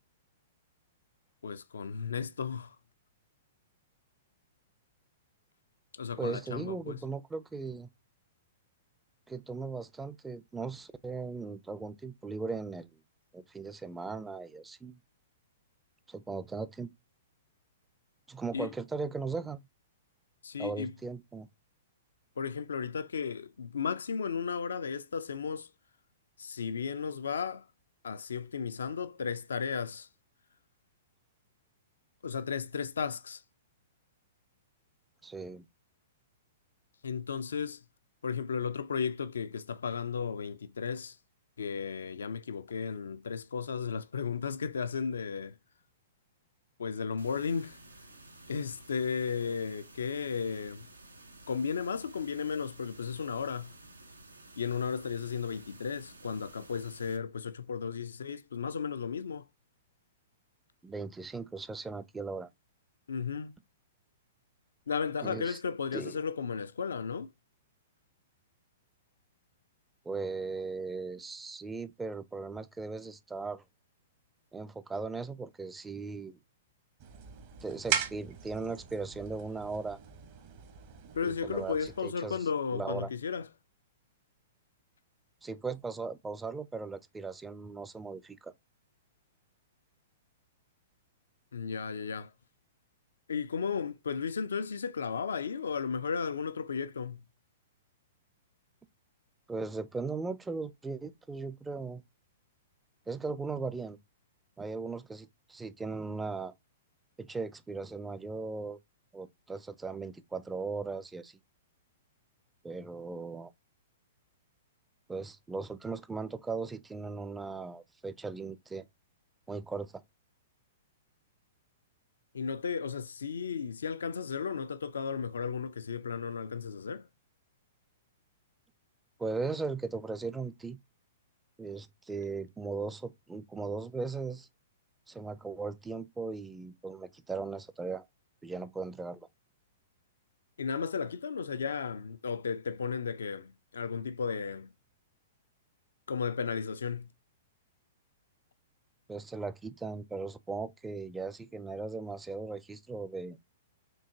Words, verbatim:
Pues con esto, o sea, con la Pues te chamba, digo que pues pues. no creo que, que tome bastante, no sé, en algún tiempo libre en el, el fin de semana y así. O sea, cuando tenga tiempo, pues como Y cualquier tarea que nos dejan, sí, abrir y tiempo. por ejemplo, ahorita que máximo en una hora de esta hacemos, si bien nos va así optimizando, tres tareas, o sea, tres, tres tasks. Sí, Entonces, por ejemplo, el otro proyecto que, que está pagando veintitrés, que ya me equivoqué en tres cosas de las preguntas que te hacen de, pues, del onboarding, este, ¿qué conviene más o conviene menos? Porque pues es una hora y en una hora estarías haciendo veintitrés cuando acá puedes hacer pues ocho por dos dieciséis, pues más o menos lo mismo. veinticinco se hacen aquí a la hora. Ujú. La ventaja que ves que podrías Este, hacerlo como en la escuela, ¿no? pues sí, pero el problema es que debes de estar enfocado en eso porque sí te- se expir- tiene una expiración de una hora Pero y decía pues que la lo verdad podías si te pausar echas cuando, la cuando hora, quisieras. sí puedes pausa- pausarlo, pero la expiración no se modifica. Ya, ya, ya. ¿Y cómo? Pues Luis entonces sí se clavaba ahí o a lo mejor era algún otro proyecto. Pues depende mucho de los proyectos, yo creo. Es que algunos varían. Hay algunos que sí, sí tienen una fecha de expiración mayor, o hasta te dan veinticuatro horas y así. Pero pues los últimos que me han tocado sí tienen una fecha límite muy corta. Y no te, o sea, sí, sí alcanzas a hacerlo, ¿no te ha tocado a lo mejor alguno que sí de plano no alcances a hacer? Pues el que te ofrecieron a ti, este, como dos, o- como dos veces se me acabó el tiempo y pues me quitaron esa tarea, pues ya no puedo entregarla. Y nada más te la quitan, o sea, ya, o te, te ponen de que algún tipo de, como de penalización. Pues te la quitan, pero supongo que ya si generas demasiado registro de,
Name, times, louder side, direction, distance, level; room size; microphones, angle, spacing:
voice 1, 1.4-2.8 5.9-7.0 18.5-18.7 20.4-21.0 22.4-25.7 26.4-27.7 28.0-30.1 32.2-33.4 37.0-37.8 38.2-41.2 41.6-45.6 46.8-47.8 48.5-50.9 51.5-53.8 54.6-59.5 63.1-63.5 64.9-67.3 81.1-83.5 91.5-92.3 93.3-97.3 122.3-127.1 140.6-144.7 146.1-147.1, left 6 dB, 70° left, 0.4 m, -34 dB
voice 2, 6.2-7.9 9.3-13.0 13.3-15.0 16.1-16.9 18.3-19.7 20.6-21.5 35.2-35.7 60.8-62.5 65.2-65.6 65.9-66.2 70.0-73.6 74.5-76.4 77.6-80.0 81.2-81.8 82.0-82.5 82.7-83.1 85.4-88.5 99.5-102.0 103.1-104.0 104.6-106.5 107.2-108.8 109.1-111.4 112.6-113.5 115.1-118.9 119.5-120.0 129.2-130.8 131.6-134.5 135.1-138.0 138.4-139.3 149.1-153.4, right 4 dB, 10° right, 0.4 m, -38 dB
sound 1, 47.2-57.2, right 2 dB, 90° right, 0.6 m, -53 dB
sound 2, 77.0-82.0, right 9 dB, 50° right, 0.9 m, -39 dB
4.5 x 2.8 x 2.6 m
figure-of-eight pair, 110°, 0 cm